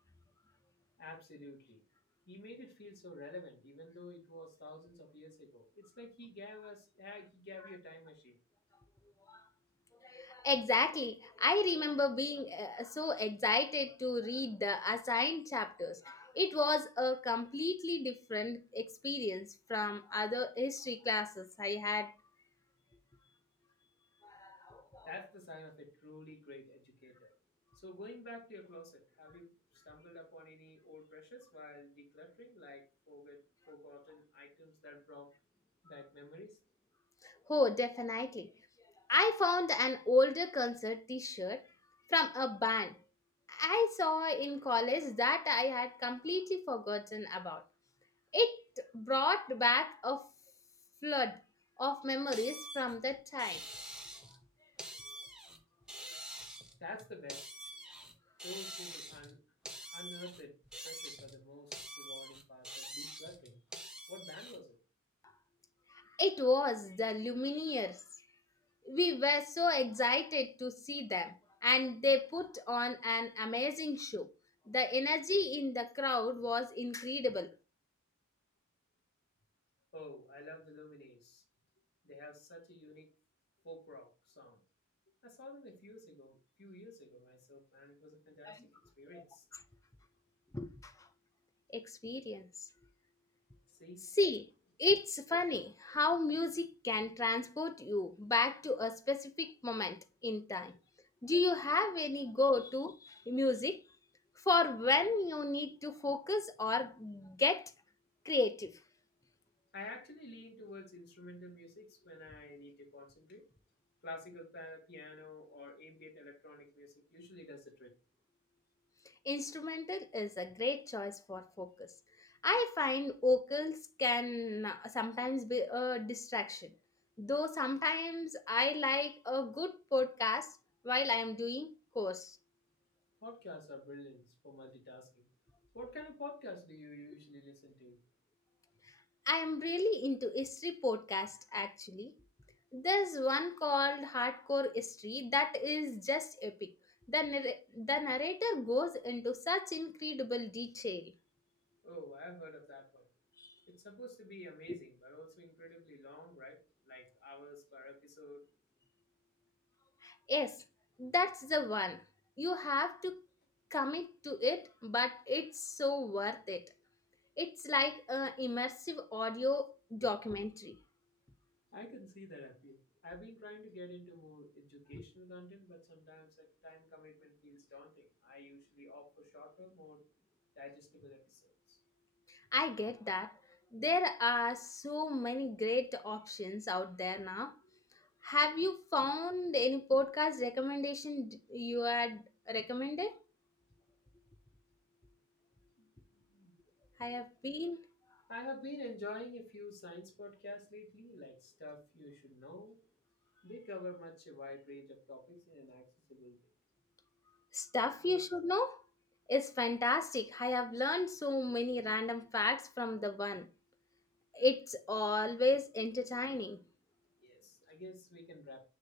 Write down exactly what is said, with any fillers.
Absolutely. He made it feel so relevant, even though it was thousands of years ago. It's like he gave us, yeah, he gave you a time machine. Exactly. I remember being uh, so excited to read the assigned chapters. It was a completely different experience from other history classes I had. That's the sign of a truly great educator. So, going back to your closet, have you stumbled upon any old brushes while decluttering, like forget, forgotten items that brought back memories? Oh, definitely. I found an older concert t shirt from a band I saw in college that I had completely forgotten about. It brought back a flood of memories from that time. That's the best. Those little un- unearthed treasures are the most rewarding parts of decluttering. What band was it? It was the Lumineers. We were so excited to see them, and they put on an amazing show. The energy in the crowd was incredible. Oh, I love the Lumineers. They have such a unique folk rock sound. I saw them a few years ago, few years ago myself, and it was a fantastic experience. Experience. See, See, it's funny how music can transport you back to a specific moment in time. Do you have any go to music for when you need to focus or get creative? I actually lean towards instrumental music when I need to concentrate. Classical pa- piano or ambient electronic music usually does the trick. Instrumental is a great choice for focus. I find vocals can uh, sometimes be a distraction, though sometimes I like a good podcast while I am doing course. Podcasts are brilliant for multitasking. What kind of podcasts do you usually listen to? I am really into history podcast actually. There's one called Hardcore History that is just epic. The, narr- the narrator goes into such incredible detail. Oh, I have heard of that one. It's supposed to be amazing, but also incredibly long, right? Like hours per episode. Yes, that's the one. You have to commit to it, but it's so worth it. It's like an immersive audio documentary. I can see that appeal. I've been trying to get into more educational content, but sometimes a time commitment feels daunting. I usually opt for shorter, more digestible episodes. I get that. There are so many great options out there now. Have you found any podcast recommendation d- you had recommended? I have been. I have been enjoying a few science podcasts lately, like Stuff You Should Know. They cover much a wide range of topics in an accessible way. Stuff you should know is fantastic. I have learned so many random facts from the one. It's always entertaining. Yes, I guess we can wrap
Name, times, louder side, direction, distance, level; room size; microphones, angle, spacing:
voice 1, 1.0-1.8 2.3-8.4 23.2-23.3 25.1-27.3 27.7-33.4 33.7-35.3 35.8-36.6 56.8-57.7 58.4-59.4 59.9-60.6 60.8-63.6 64.1-64.8 79.9-81.4 82.0-83.1 83.6-84.6 85.2-88.7 89.0-89.4 93.8-94.1 100.6-100.7 109.7-113.4 114.0-117.9 133.2-135.2 135.7-138.0 151.8-153.1 153.7-156.6 156.9-158.4 171.7-180.0 180.6-181.8 187.4-187.8 195.8-195.9 196.1-196.5 198.3-202.8 203.4-206.5 208.0-208.2 217.2-218.6, left 2 dB, 50° left, 2.2 m, -50 dB
voice 2, 10.0-22.1 24.2-25.1 37.2-38.5 39.1-41.6 42.1-43.0 43.5-47.6 48.3-50.2 51.0-51.4 51.8-53.6 65.9-68.0 68.8-71.3 71.6-74.3 74.7-77.5 88.5-88.6 90.5-90.9 91.7-92.5 94.2-94.5 94.8-100.7 101.2-103.8 104.5-107.7 108.3-108.7 119.3-121.9 122.4-126.7 127.2-130.5 130.8-132.4 139.3-142.1 142.7-146.5 147.1-151.1 153.4-153.5 160.0-160.6 161.0-162.0 162.4-163.1 163.7-166.6 167.4-170.8 174.9-175.0 182.5-183.3 183.7-187.5 188.2-193.2 197.0-197.8 207.5-208.8 209.3-213.5 214.3-216.6, left 3 dB, 15° left, 0.5 m, -34 dB
sound 1, 52.3-54.4 54.8-55.6 55.9-58.1 58.4-59.3 59.7-61.4 61.7-64.6, equal, 5° right, 0.9 m, -47 dB
6.5 x 5.5 x 2.8 m
head